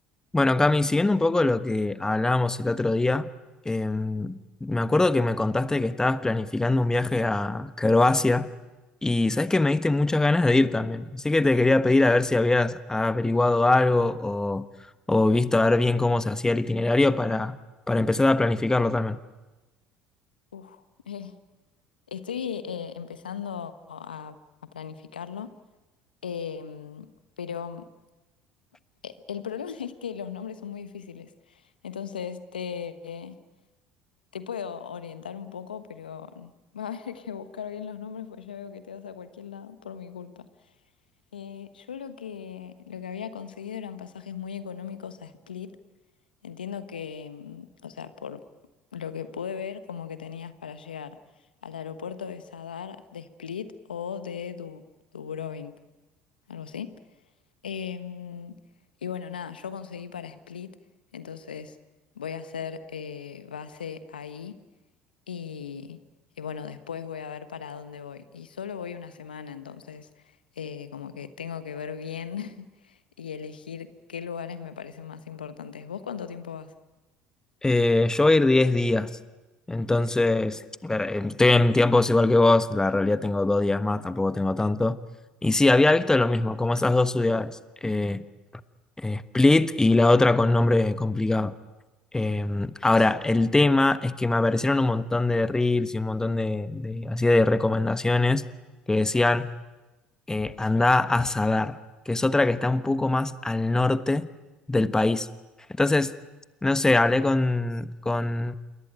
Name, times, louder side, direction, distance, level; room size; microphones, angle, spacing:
voice 1, 0.3-3.3 3.6-8.5 9.0-14.7 15.1-17.6 17.9-19.2 77.6-79.2 79.7-85.0 85.4-88.2 89.0-91.5 92.1-98.4 98.9-99.5 100.3-101.8 102.1-104.3 104.7-105.3 105.8-106.1 106.6-108.6, left 2 dB, 10° left, 1.3 m, -22 dB
voice 2, 20.5-21.3 22.1-24.4 24.7-25.5 26.2-27.1 27.4-27.9 29.0-33.4 34.3-40.5 41.3-45.8 46.4-48.4 48.9-51.2 51.6-54.8 55.1-55.8 56.5-56.9 57.6-58.6 59.0-60.7 61.1-61.8 62.1-64.6 65.3-66.0 66.4-76.7, left 7 dB, 90° left, 1.3 m, -37 dB
27.5 x 22.5 x 9.0 m
hypercardioid pair, 65°, 5 cm